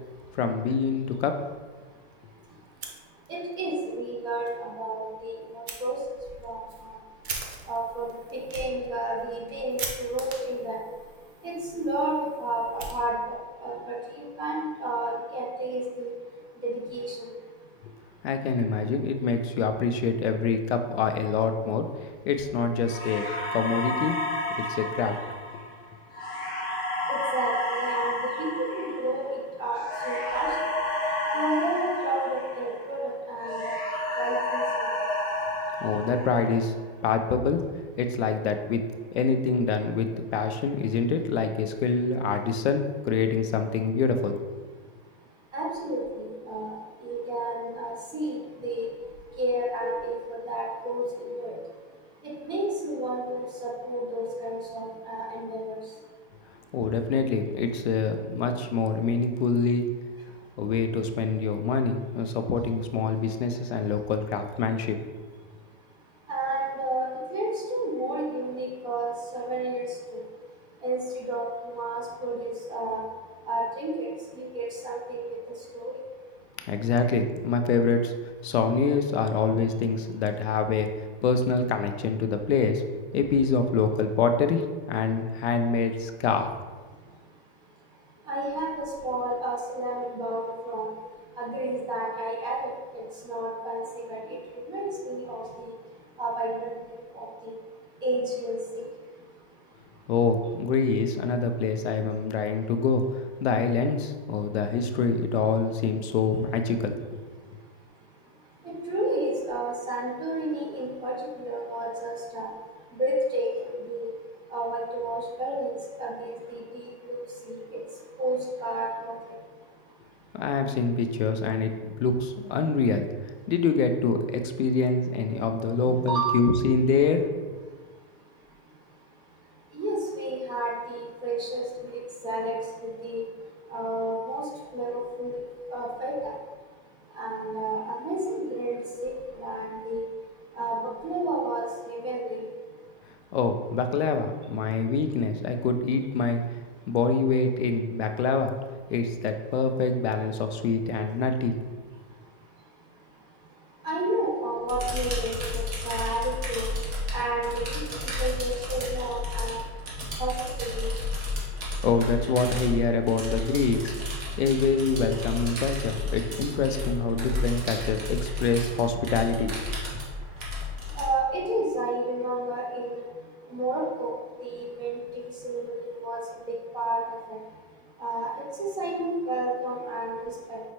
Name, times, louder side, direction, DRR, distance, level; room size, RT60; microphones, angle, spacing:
voice 1, 0.3-1.4 18.2-24.2 24.6-25.2 35.8-36.7 37.0-37.6 38.0-38.8 39.1-44.4 56.7-59.9 60.6-65.0 76.7-78.1 78.4-80.9 81.2-82.8 83.1-86.5 100.1-107.0 120.3-123.1 123.5-127.3 143.3-146.4 146.9-148.5 148.9-151.6 161.8-163.9 164.4-169.8, left 4 dB, 85° left, 7 dB, 0.5 m, -25 dB
Fire, 2.7-3.6 3.9-4.0 4.4-4.5 5.7-5.8 6.4-13.5, right 4 dB, 85° right, 0.8 m, -41 dB
voice 2, 3.3-6.0 6.4-7.0 7.7-10.8 11.4-16.1 16.6-17.3 27.1-30.5 31.3-33.7 34.2-34.9 45.5-46.8 47.0-48.9 49.4-51.5 52.2-55.8 66.3-70.2 70.8-73.0 73.5-74.1 74.4-75.4 75.7-76.0 88.3-90.9 91.4-95.4 96.2-96.7 97.1-97.5 98.0-98.8 108.6-112.5 113.0-114.1 114.5-117.8 118.2-119.3 125.8-126.4 129.7-131.6 132.2-133.2 133.7-134.4 134.7-135.4 135.7-136.3 137.2-139.1 139.4-140.0 140.6-142.4 153.8-156.6 157.1-159.6 160.2-160.3 160.6-160.9 171.0-173.0 173.5-174.1 174.4-176.2 176.5-177.4 178.0-178.3 178.6-180.6, right 1 dB, 15° right, -4 dB, 0.4 m, -31 dB
sound 1, 22.8-33.0 33.4-36.8, left 1 dB, 15° left, 0.8 m, -31 dB
sound 2, 154.7-171.1, left 2 dB, 30° right, 1.0 m, -32 dB
5.3 x 2.1 x 3.0 m, 1.4 s
hypercardioid pair, 145°, 31 cm